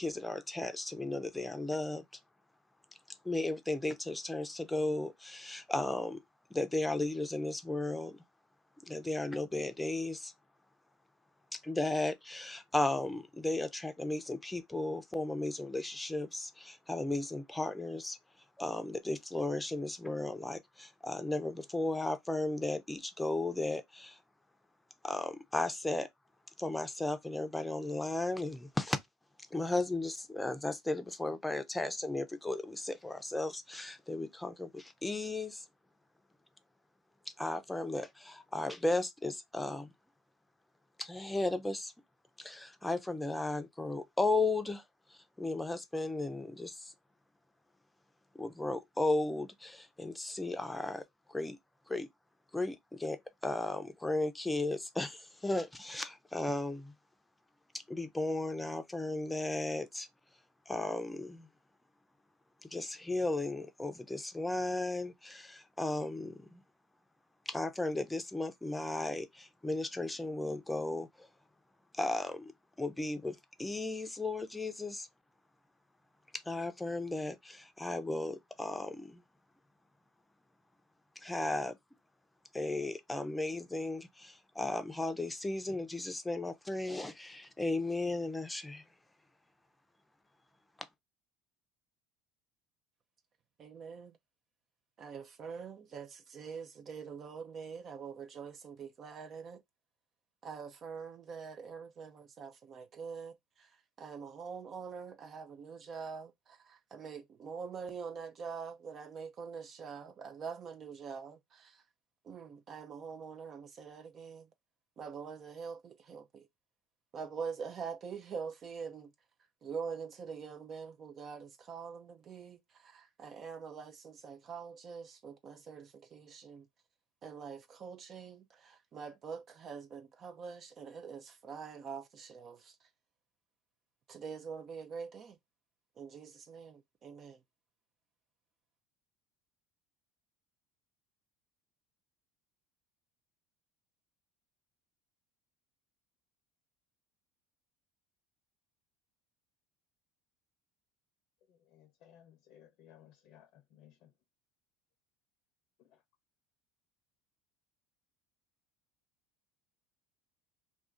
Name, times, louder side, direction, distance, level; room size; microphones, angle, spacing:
voice 1, 0.0-2.0 3.2-6.2 6.5-8.2 8.9-10.3 11.5-18.2 18.6-24.2 25.0-26.1 26.6-29.0 29.5-35.6 37.3-39.9 41.0-41.9 42.4-44.8 45.4-46.9 48.3-51.0 51.3-51.6 51.9-52.1 52.5-56.9 57.7-60.1 60.7-61.5 62.6-66.6 67.5-71.3 71.9-72.5 72.8-75.1 76.5-79.2 81.2-81.8 82.5-88.8, left 2 dB, 10° left, 0.6 m, -35 dB
voice 2, 93.6-94.2 95.0-99.6 100.4-103.7 104.0-111.8 112.2-114.5 115.0-116.5 117.1-119.1 119.6-126.7 127.2-132.7 134.1-135.4 136.0-137.4, right 6 dB, 45° right, 0.5 m, -44 dB
voice 3, 151.5-154.1 155.8-156.0, left 10 dB, 65° left, 0.6 m, -60 dB
2.4 x 2.3 x 3.7 m
supercardioid pair, 90°, 0 cm